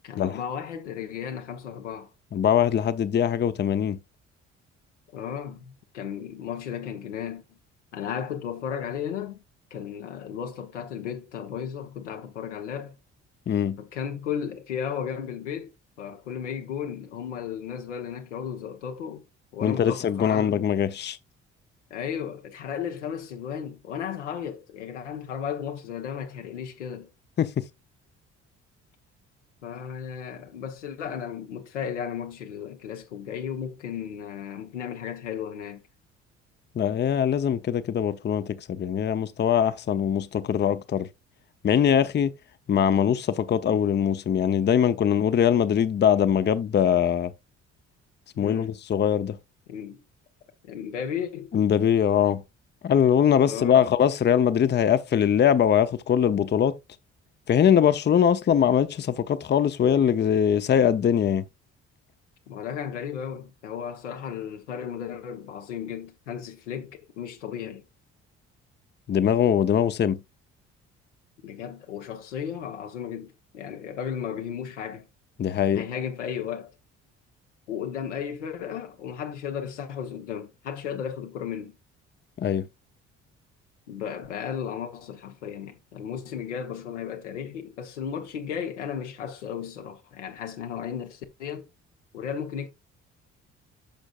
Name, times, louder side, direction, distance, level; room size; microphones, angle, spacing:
voice 1, 0.0-2.1 5.1-7.4 7.9-9.4 9.7-12.9 13.8-19.2 19.5-20.8 21.9-27.1 29.6-35.8 48.3-48.8 49.7-50.0 50.7-51.5 53.4-53.9 62.5-67.8 71.4-75.0 75.7-76.7 77.7-81.8 83.9-91.7 92.1-92.7, left 8 dB, 85° left, 1.0 m, -34 dB
voice 2, 2.3-4.0 13.5-13.8 19.6-21.2 27.4-27.6 36.7-41.1 41.6-42.3 42.7-47.3 48.4-49.4 51.5-52.4 52.8-56.8 57.5-61.4 69.1-70.2 75.4-75.8 82.4-82.7, left 8 dB, 30° left, 0.6 m, -22 dB
10.0 x 6.2 x 2.4 m
figure-of-eight pair, 50°, 35 cm